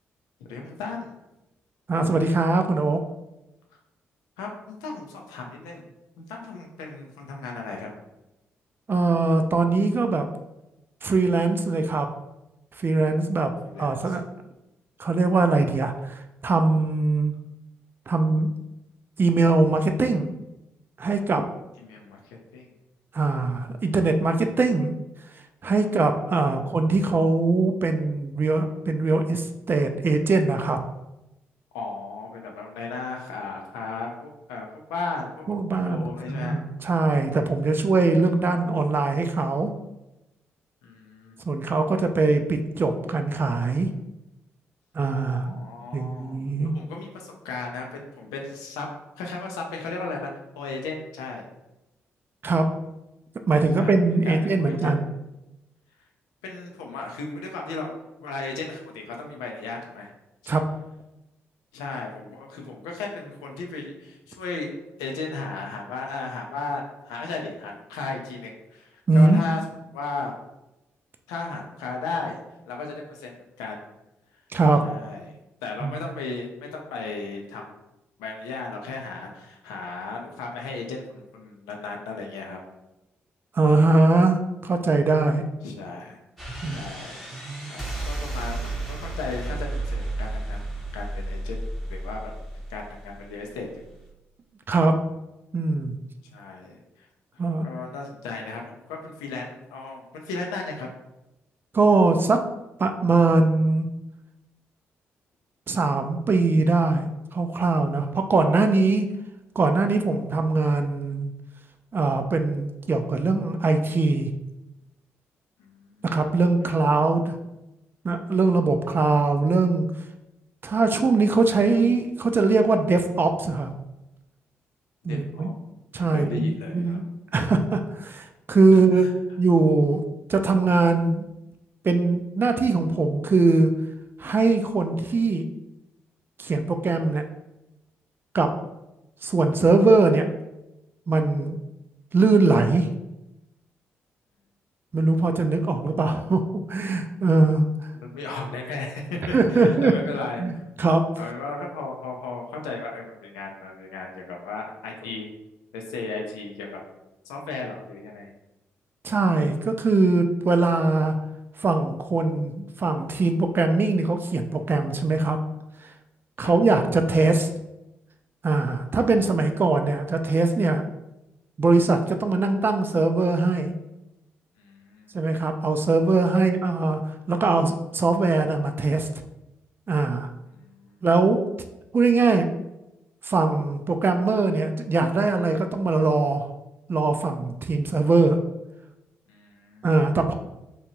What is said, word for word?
สวัสดีครับคุณตั้มอ่าสวัสดีครับคุณโอ๊คครับคุณตั้มผมสอบถามนิดนึงคุณตั้มทำเป็นคนทำงานอะไรครับเอ่อตอนนี้ก็แบบฟรีแลนซ์เลยครับฟรีแลนซ์แบบฟรีแลนซ์เอ่อสเขาเรียกว่าอะไรดีอะทำทำอีเมลมาร์เก็ตติ้งให้กับอีเมลมาร์เก็ตติ้งอ่าอินเทอร์เน็ตมาร์เก็ตติ้งให้กับอ่าคนที่เขาเป็นเรียลเป็น real estate agent นะครับอ๋อเป็นแบบในหน้าค้าค้าพวกเอ่อพวกบ้านพวกพวกบ้านคอนโดพวกนี้ใช่ไหมฮะใช่แต่ผมจะช่วยเรื่องด้านออนไลน์ให้เขา อืมส่วนเขาก็จะไปปิดจบการขายอ่าอ๋ออย่างนี้คือผมก็มีประสบการณ์นะเป็นผมเป็นซับคล้ายๆว่าซับเป็นเขาเรียกว่าอะไรนะโอเอเจนต์ใช่ครับหมายถึงก็ใช่เป็นเอเจเป็นการเป็นนต์เหมือนกันโอเอเจนต์เป็นผมอ่ะคือด้วยความที่เราเวลาเอเจนต์ปกติเขาต้องมีใบอนุญาตถูกไหม ครับใช่ผมก็คือผมก็แค่เป็นคนที่ไปช่วยเอเจนต์หาหาบ้านอ่าหาบ้านหาไม่ใช่ดิหาลูกค้าอีกทีหนึ่งก็อืมถ้าสมมติว่าถ้าหาลูกค้าได้เราก็จะได้เปอร์เซ็นต์เหมือนกันครับใช่แต่เราไม่ต้องไปไม่ต้องไปทำใบอนุญาตเราแค่หาหาลูกค้าไปให้เอเจนต์คนคนนั้นๆอะไรเงี้ยครับอ่าฮะเข้าใจได้ใช่ใช่ใช่ก็ประมาณผมก็เข้าใจน่าจะเป็นเสร็จการทำงานการเป็นเอเจนต์หรือว่าแบบการทำงานเป็นเรียลเอสเตทอยู่ ครับอืมใช่ก็ก็น่าสนใจนะครับผมก็เป็นฟรีแลนซ์อ๋อเป็นฟรีแลนซ์ได้นะครับก็สักประมาณสามปีได้คร่าวๆนะเพราะก่อนหน้านี้ก่อนหน้านี้ผมทำงานอ่าเป็นเกี่ยวกับเรื่องไอทีอืนะครับเรื่อง ม cloud นะเรื่องระบบ cloud เรื่องถ้าช่วงนี้เขาใช้เขาจะเรียกว่า DevOps ครับอืมเดฟออฟใช่ ไม่เคยได้ยินเลยครับ คืออยู่จะทำงานเป็นหน้าที่ของผมคือให้คนที่เขียนโปรแกรมเนี่ยกับส่วนเซิร์ฟเวอร์เนี่ยมันลื่นไหลไม่รู้พอจะนึกออกหรือเปล่าเออ มันไม่ออกแน่ๆแต่ไม่เป็นไร ครับเอาเป็นว่าก็พอพอพอเข้าใจว่าเออมันเป็นงานมันเป็นงานเกี่ยวกับว่าไอทีเลสเซไอทีเกี่ยวกับซอฟต์แวร์เหรอหรือยังไงใช่ก็คือเวลาฝั่งคนฝั่งทีมโปรแกรมมิ่งเนี่ยเขาเขียนโปรแกรมใช่ไหมครับเขาอยากจะเทสอ่าถ้าเป็นสมัยก่อนเนี่ยจะเทสเนี่ยบริษัทก็ต้องมานั่งตั้งเซิร์ฟเวอร์ให้อืมใช่ไหมครับเอาเซิร์ฟเวอร์ให้อ่าแล้วก็เอาซอฟต์แวร์นะมาเทสอ่าแล้วพูดง่ายๆฝั่งโปรแกรมเมอร์เนี่ยอยากได้อะไรก็ต้องมารอรอฝั่งทีมเซิร์ฟเวอร์ อืมอ่าแต่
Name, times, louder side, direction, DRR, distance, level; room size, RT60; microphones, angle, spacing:
voice 1, 0.5-1.1 4.4-5.8 6.2-8.0 13.4-14.2 21.8-22.7 26.4-26.8 31.7-35.5 35.7-36.5 37.7-37.9 40.8-41.3 45.3-46.4 46.6-48.9 49.2-50.3 50.6-51.4 53.7-53.9 54.2-54.9 56.4-60.1 61.7-64.7 65.0-69.6 69.9-70.3 71.3-72.4 72.7-73.9 74.7-75.4 75.6-77.8 78.2-82.6 85.6-86.2 86.7-90.6 90.9-92.3 92.7-93.8 96.3-97.1 97.6-100.9 115.6-116.0 125.0-125.5 125.9-127.0 129.0-129.1 148.0-150.6 151.2-155.3 155.7-156.8 157.2-158.3 166.4-166.5 174.6-175.2 176.4-176.5 180.5-181.0 189.3-189.8, left 3 dB, 80° left, 1 dB, 0.5 m, -35 dB
voice 2, 1.9-3.0 8.9-10.3 11.0-12.1 12.8-13.5 13.8-14.2 15.0-17.3 18.1-18.5 19.2-20.3 21.0-21.4 23.1-25.0 25.6-30.8 35.5-39.7 41.5-43.9 44.9-45.6 45.9-46.7 52.4-52.7 53.5-55.1 60.5-60.7 69.1-69.4 74.5-74.8 75.8-75.9 83.5-85.4 86.6-86.8 87.3-87.7 94.7-94.9 95.5-96.0 97.4-97.7 101.7-102.4 102.8-103.9 105.7-109.1 109.6-111.3 111.9-114.3 116.0-117.4 118.0-119.9 120.6-123.7 125.0-125.5 125.9-127.0 127.3-129.1 129.4-130.0 130.3-131.3 131.8-133.7 134.2-135.4 136.4-137.2 138.3-138.5 139.2-140.3 141.1-141.6 142.1-142.9 144.9-147.7 149.3-150.0 150.4-150.5 150.8-151.1 159.0-161.2 161.6-165.4 165.8-165.9 166.4-167.5 168.4-170.8 171.6-173.7 175.1-177.0 177.3-179.1 179.9-180.3 181.0-181.4 181.9-182.5 183.2-186.5 186.9-188.4 189.8-190.3, right 3 dB, 35° right, 7 dB, 0.3 m, -21 dB
sound 1, 86.4-94.1, right 2 dB, ahead, 0.8 m, -33 dB
2.7 x 2.2 x 2.9 m, 0.94 s
hypercardioid pair, 40°, 6 cm